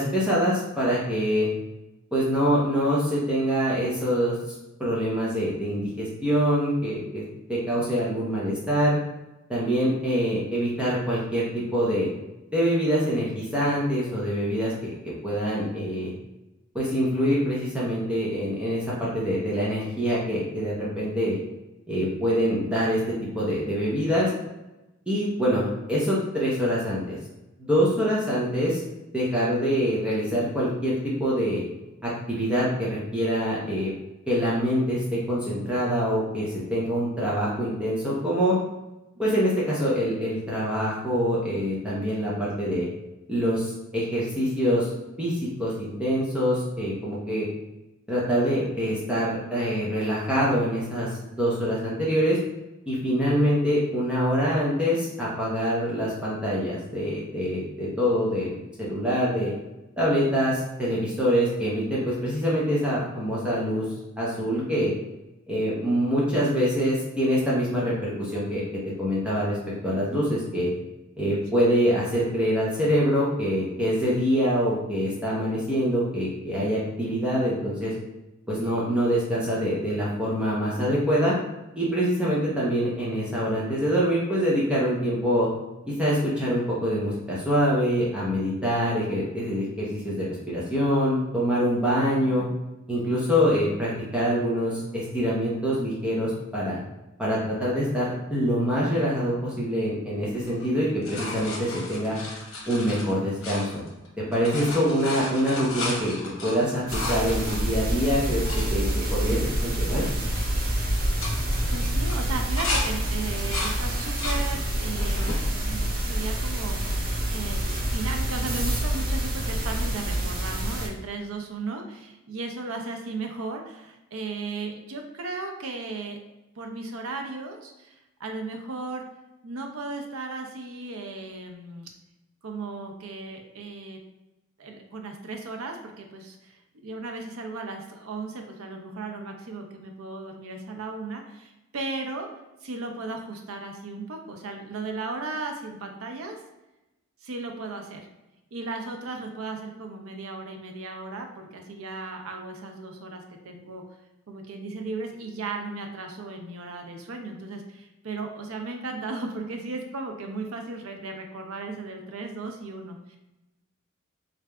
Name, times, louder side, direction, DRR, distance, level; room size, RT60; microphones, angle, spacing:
voice 1, 0.0-1.5 2.1-4.4 4.8-7.2 7.5-9.0 9.5-12.1 12.5-16.1 16.7-21.4 21.9-24.3 25.1-27.2 27.6-28.8 29.1-31.6 32.0-33.9 34.3-38.6 39.2-42.9 43.3-44.9 45.2-47.4 48.1-52.4 52.9-59.5 60.0-63.8 64.2-64.9 65.5-68.6 69.0-69.6 69.8-70.7 71.2-77.9 78.5-81.3 81.7-85.5 85.9-92.4 92.9-96.8 97.2-102.2 102.7-103.8 104.3-106.1 106.4-108.9 109.1-110.0, equal, 5° right, -7 dB, 0.7 m, -25 dB
sound 1, 100.4-104.1 104.3-108.7 109.3-109.4 109.6-110.0 110.3-110.6 111.0-112.9 113.2-114.4 114.9-115.4 116.0-116.8 118.4-118.5, left 2 dB, 75° left, 1.0 m, -34 dB
sound 2, 106.9-120.9, right 1 dB, 45° right, 0.7 m, -27 dB
voice 2, 111.2-126.2 126.6-129.0 129.4-131.9 132.4-134.0 134.6-142.3 142.6-146.4 147.2-148.1 148.5-153.8 154.3-163.2, right 3 dB, 90° right, 3 dB, 0.6 m, -36 dB
3.8 x 3.3 x 2.3 m, 0.98 s
head